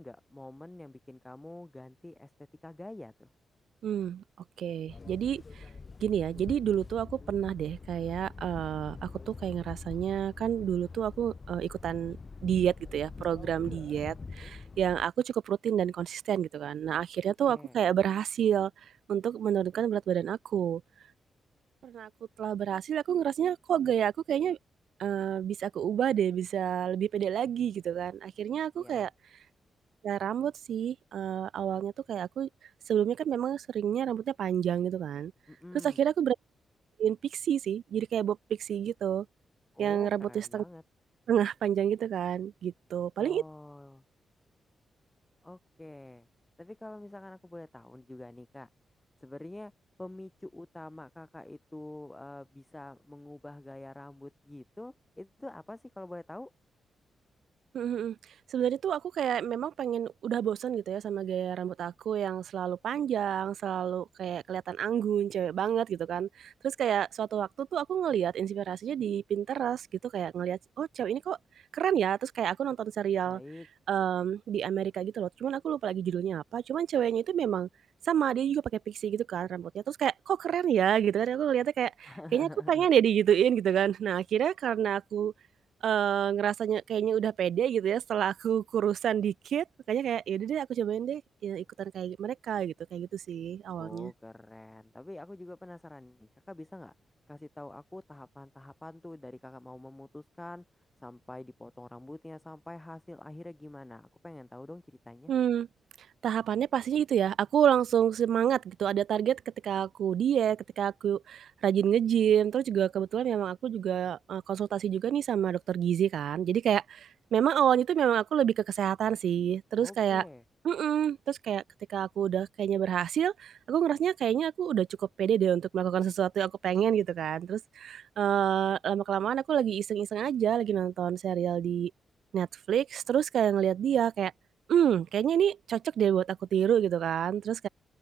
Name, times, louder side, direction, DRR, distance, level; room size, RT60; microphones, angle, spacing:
voice 1, 0.0-2.3 2.6-3.3 17.5-17.8 28.8-29.1 35.5-36.0 39.7-40.8 43.2-44.0 45.4-46.3 46.6-48.7 49.2-49.7 50.0-56.5 73.2-73.7 82.0-82.9 93.8-96.9 97.3-100.6 101.0-105.3 119.8-120.4, left 1 dB, 10° left, 3.5 m, -46 dB
voice 2, 3.8-4.2 4.6-5.4 6.0-12.2 12.4-18.7 19.1-20.8 21.8-22.1 22.4-24.6 25.0-29.1 30.0-32.5 32.9-35.3 35.8-36.4 37.0-37.2 37.5-39.2 39.8-40.6 41.3-43.4 57.7-58.1 58.5-71.4 71.7-73.4 73.9-77.7 78.1-85.3 85.8-94.1 105.3-105.7 106.2-120.2 120.6-121.6 121.9-131.9 132.3-134.3 134.7-137.7, right 9 dB, 75° right, 1.1 m, -29 dB
sound 1, 4.9-15.1, left 4 dB, 25° left, 2.0 m, -44 dB
open air
wide cardioid pair, 160°, 0 cm